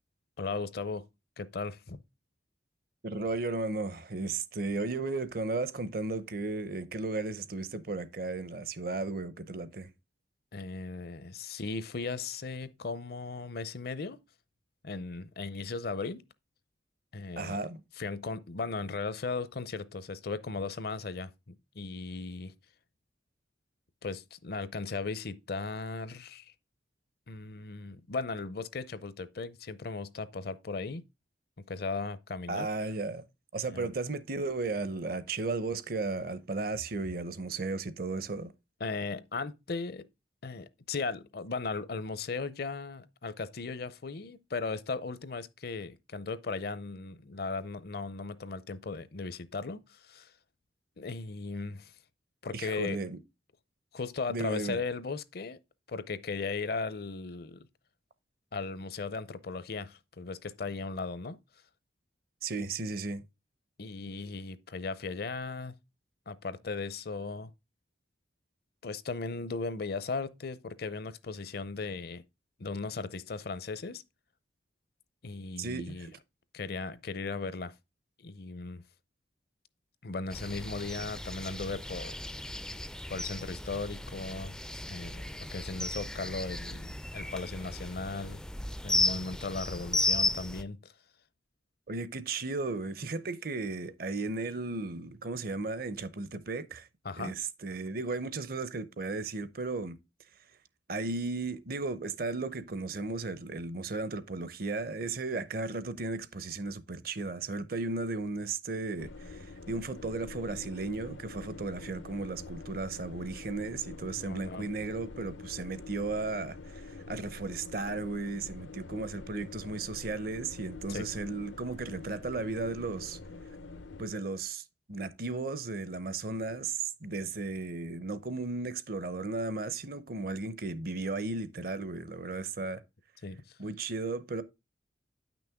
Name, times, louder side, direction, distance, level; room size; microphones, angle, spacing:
voice 1, 0.4-1.0 1.4-2.0 10.5-14.2 14.8-16.2 17.1-17.6 18.0-22.5 24.0-26.5 27.3-31.0 31.6-32.7 33.7-33.9 38.8-40.1 40.4-50.3 51.0-52.0 52.4-53.0 53.9-55.6 55.9-57.7 58.5-61.4 63.8-65.7 66.3-67.5 68.8-72.2 72.6-74.0 75.2-76.1 76.5-77.7 78.2-78.8 80.0-82.2 83.1-84.6 84.9-85.3 85.5-88.4 88.8-90.9 97.0-97.4 114.2-114.6 120.9-121.1 133.2-133.6, left 4 dB, 55° left, 0.6 m, -37 dB
voice 2, 3.0-9.9 17.4-17.8 32.5-33.2 33.5-38.5 52.5-53.2 54.3-54.8 62.4-63.2 75.6-76.1 91.9-96.9 97.2-100.0 100.9-123.2 124.0-132.8 133.6-134.4, right 3 dB, 50° right, 0.7 m, -35 dB
sound 1, 80.3-90.6, left 2 dB, 5° left, 0.4 m, -34 dB
sound 2, 109.0-124.1, left 3 dB, 85° left, 0.8 m, -46 dB
9.2 x 6.1 x 3.5 m
head